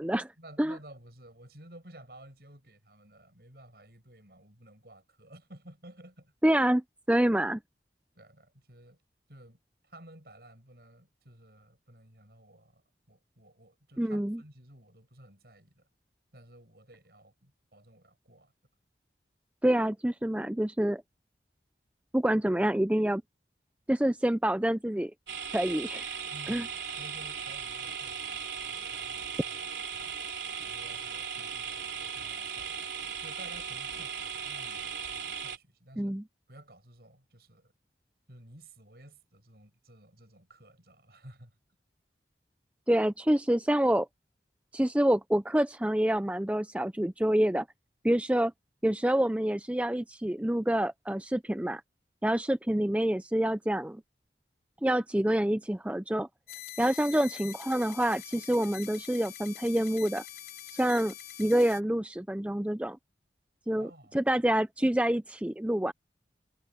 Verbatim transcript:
那那倒不是，我其实都不想把我的结果给他们的，没办法，一个队嘛，我不能挂科。对呀，所以嘛，对对，其实就是他们摆烂不能，就是不能影响到我，我我我，就他们嗯，分其实我都不是很在意的，但是我得要保证我要挂，对吧？对呀，就是嘛，就是不管怎么样，一定要就是先保证自己可以。嗯，所以说才有这个课程嘛，就是主要是有成绩的，这样才就是大家成绩看齐，因为你一块学习，但是嗯，不要搞这种就是就是你死我也死的这种这种这种课，你知道吧？对啊，确实，像我，其实我我课程也有蛮多小组作业的，比如说有时候我们也是要一起录个呃视频嘛，然后视频里面也是要讲，要几个人一起合作，然后像这种情况的话，其实我们都是有分配任务的，像一个人录十分钟这种，就就哦，大家聚在一起录完。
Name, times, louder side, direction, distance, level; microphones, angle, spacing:
voice 1, 0.4-6.3 8.1-9.0 9.3-15.9 16.3-18.5 26.3-29.6 29.9-32.8 33.2-36.2 36.5-37.7 38.3-41.6 63.7-64.2, right 1 dB, 60° right, 7.8 m, -54 dB
voice 2, 6.4-6.8 7.1-7.6 14.0-14.4 19.6-21.0 22.1-23.2 23.9-25.1 25.5-26.2 26.5-26.6 36.0-36.2 42.9-44.1 44.7-47.7 48.0-48.5 48.8-51.8 52.2-54.0 54.8-56.3 56.8-60.2 60.7-63.0 63.7-65.9, right 1 dB, 5° right, 0.4 m, -27 dB
sound 1, 25.3-35.6, right 7 dB, 85° right, 3.3 m, -37 dB
sound 2, 56.5-61.8, left 12 dB, 55° left, 3.6 m, -44 dB
head